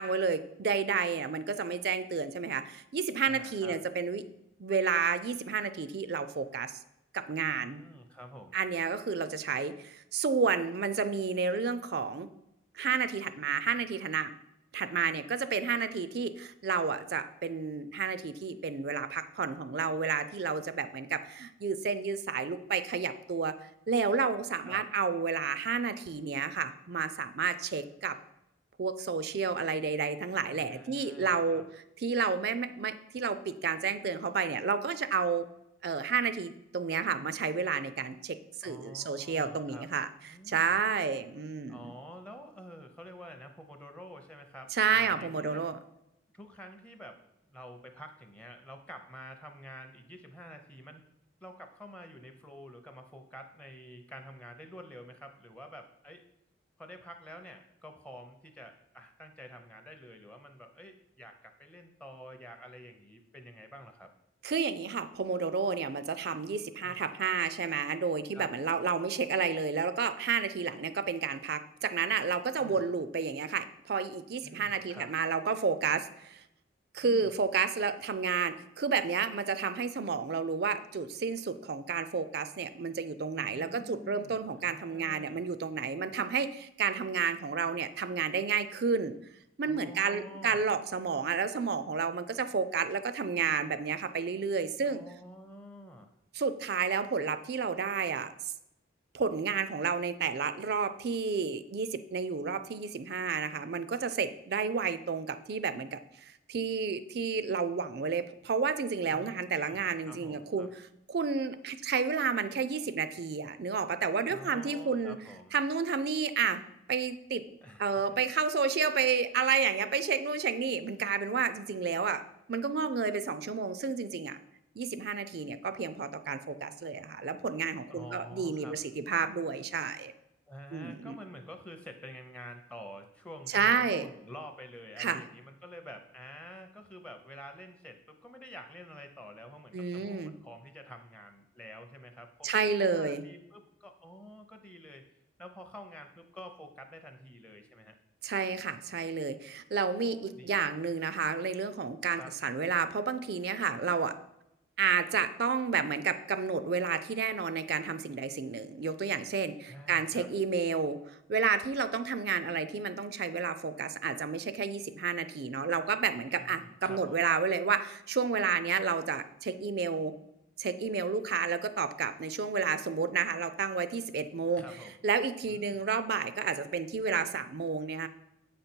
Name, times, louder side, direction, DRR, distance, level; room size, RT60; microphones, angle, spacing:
voice 1, 0.0-4.2 4.6-6.8 7.1-7.8 8.5-12.3 12.8-14.3 14.7-23.6 23.9-28.2 28.8-31.6 32.0-35.5 35.8-38.4 38.6-40.1 40.5-41.9 44.7-45.8 64.4-76.4 76.9-89.1 89.6-95.0 96.3-98.5 99.1-110.7 111.1-115.2 115.5-116.6 116.9-117.4 117.8-122.2 122.5-124.4 124.8-130.1 130.7-131.2 133.5-134.1 135.0-135.2 139.7-140.3 142.4-143.2 148.2-154.2 154.8-170.1 170.6-174.6 175.0-178.1, right 6 dB, 50° right, 13 dB, 0.4 m, -31 dB
voice 2, 3.3-3.8 7.5-8.6 24.6-24.8 30.5-31.6 38.6-39.9 40.2-40.8 41.7-45.6 46.3-47.2 47.5-51.0 51.4-56.2 56.8-64.1 66.8-67.1 68.3-68.5 72.6-72.9 74.4-75.1 77.0-77.4 83.4-85.4 89.6-90.6 94.8-96.1 109.1-110.7 114.3-115.5 117.6-118.2 127.9-128.8 130.5-142.5 142.9-148.0 149.9-150.8 152.1-152.3 159.6-160.3 166.4-167.3 174.5-175.0 175.5-175.8, equal, 5° left, 5 dB, 0.6 m, -49 dB
7.7 x 5.2 x 4.4 m, 0.83 s
head